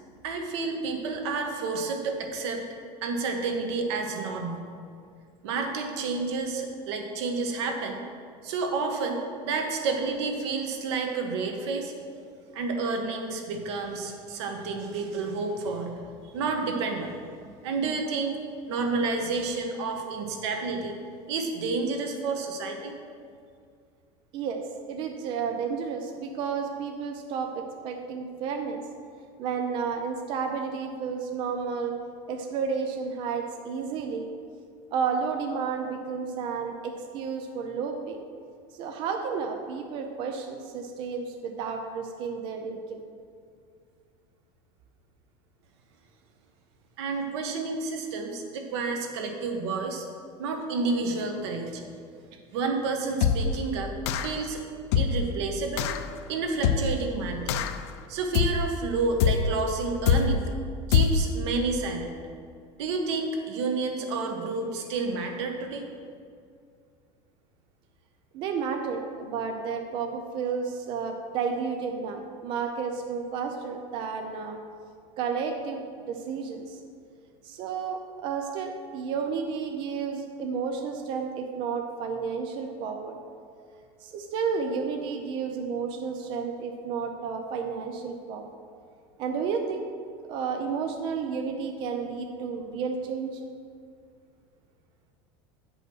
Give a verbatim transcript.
I feel people are forced to accept uncertainty as normal. Market changes, like changes happen so often that stability feels like a rare phase and earnings becomes something people hope for, not depend on. And do you think normalization of instability is dangerous for society? Yes, it is uh, dangerous because people stop expecting fairness. When uh, instability feels normal, exploitation hides easily, uh, low demand becomes an excuse for low pay. So, how can uh, people question systems without risking their income? And questioning systems requires collective voice, not individual courage. One person speaking up feels irreplaceable in a fluctuating market. So fear of low, like losing earning keeps many silent. Do you think unions or groups still matter today? They matter, but their power feels uh, diluted now. Markets move faster than uh, collective decisions. So, uh, still, unity gives emotional strength if not financial power. So, still, unity gives emotional strength if not uh, financial power. And do you think uh, emotional unity can lead to real change?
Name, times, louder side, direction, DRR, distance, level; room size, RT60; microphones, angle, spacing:
voice 1, 0.2-2.6 3.0-4.7 5.4-8.0 8.4-11.9 12.5-17.2 17.6-18.4 18.7-21.0 21.3-22.9 47.0-50.0 50.4-51.8 52.5-54.6 54.9-55.9 56.2-57.6 58.1-60.4 60.9-62.1 62.8-65.9, right 4 dB, 85° right, 3 dB, 1.4 m, -30 dB
voice 2, 24.9-28.8 29.4-32.0 32.3-34.3 34.9-38.2 38.7-43.0 68.3-74.6 75.2-76.8 77.4-83.1 84.0-88.4 89.2-89.9 90.3-93.4, right 5 dB, 35° right, 4 dB, 0.6 m, -31 dB
sound 1, 53.2-53.6 54.1-54.5 54.9-55.3 55.8-56.1 56.6-57.1 57.5-57.9 58.3-58.8 59.2-59.6 60.1-60.5 60.9-61.3, left 6 dB, 90° left, 0.5 m, -24 dB
9.0 x 5.4 x 6.1 m, 2.3 s
cardioid pair, 175°, 14 cm